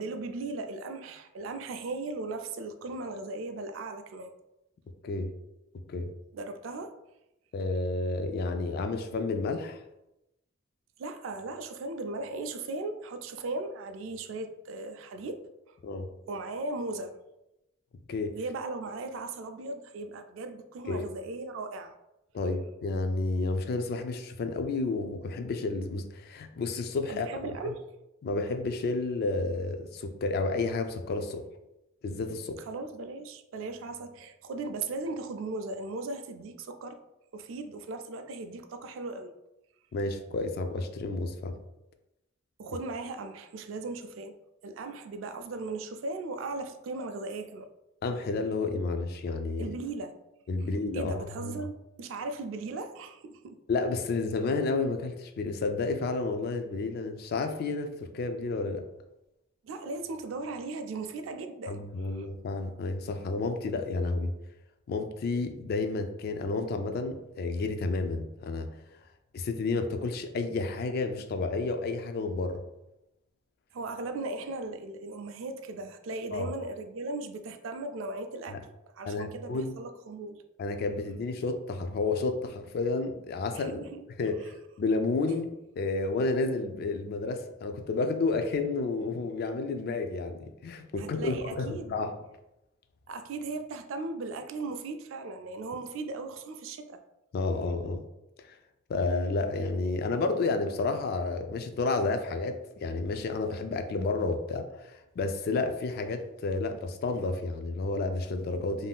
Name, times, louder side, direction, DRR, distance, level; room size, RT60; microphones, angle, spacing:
voice 1, 0.0-4.3 6.3-6.9 11.0-15.4 16.3-17.2 18.4-22.0 27.1-27.8 32.7-37.0 37.3-39.3 42.6-44.3 44.6-47.7 49.6-50.1 50.6-53.6 59.6-62.3 73.7-80.4 83.5-84.1 84.4-84.5 91.0-92.0 93.1-97.0, right 3 dB, 70° right, 7 dB, 0.3 m, -37 dB
voice 2, 7.5-9.8 15.8-16.1 18.1-18.3 20.9-21.0 22.3-27.7 28.2-31.4 32.0-32.6 39.9-41.5 48.0-49.7 50.5-51.5 53.7-58.8 61.7-64.3 64.9-68.7 69.3-72.6 76.3-76.5 79.1-79.7 80.6-83.8 84.2-84.5 84.8-85.5 85.8-92.1 97.3-98.0 98.5-98.6 98.9-108.9, left 3 dB, 50° left, 7 dB, 0.3 m, -31 dB
3.5 x 2.5 x 2.2 m, 0.91 s
head